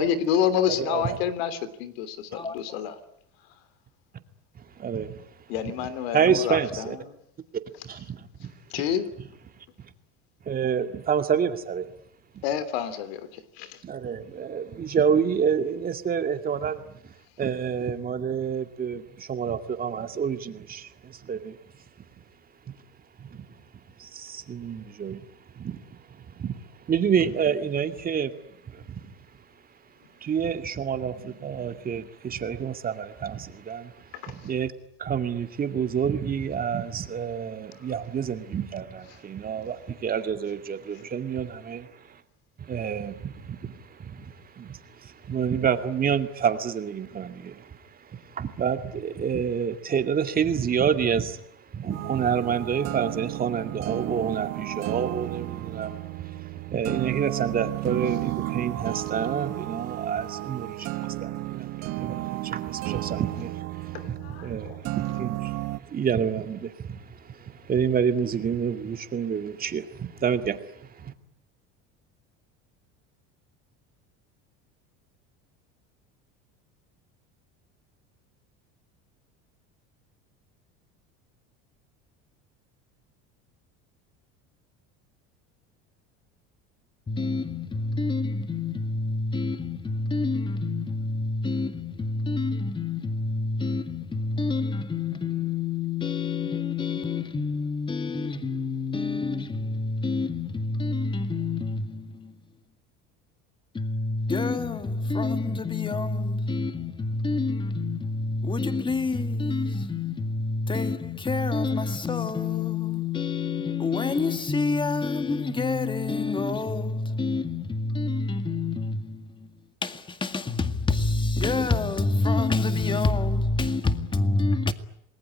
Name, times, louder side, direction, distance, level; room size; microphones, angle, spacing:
voice 1, 0.0-3.0 5.5-7.1 8.7-9.1 12.4-13.8 27.2-27.4 34.1-34.5 63.9-64.7, left 9 dB, 90° left, 3.2 m, -29 dB
voice 2, 0.7-1.2 4.8-5.2 6.1-7.0 7.5-8.5 10.5-11.9 13.8-17.1 17.4-21.6 23.2-23.4 24.0-25.2 25.6-26.6 26.9-28.3 28.6-29.1 30.2-34.7 35.0-42.2 42.6-51.4 51.7-71.1, right 7 dB, 30° right, 2.3 m, -28 dB
sound 1, 51.9-65.8, right 17 dB, 60° right, 1.4 m, -33 dB
voice 3, 87.1-102.3 103.7-119.5 119.8-124.7, left 3 dB, 15° left, 2.0 m, -27 dB
28.0 x 20.0 x 9.8 m
cardioid pair, 130°, 30 cm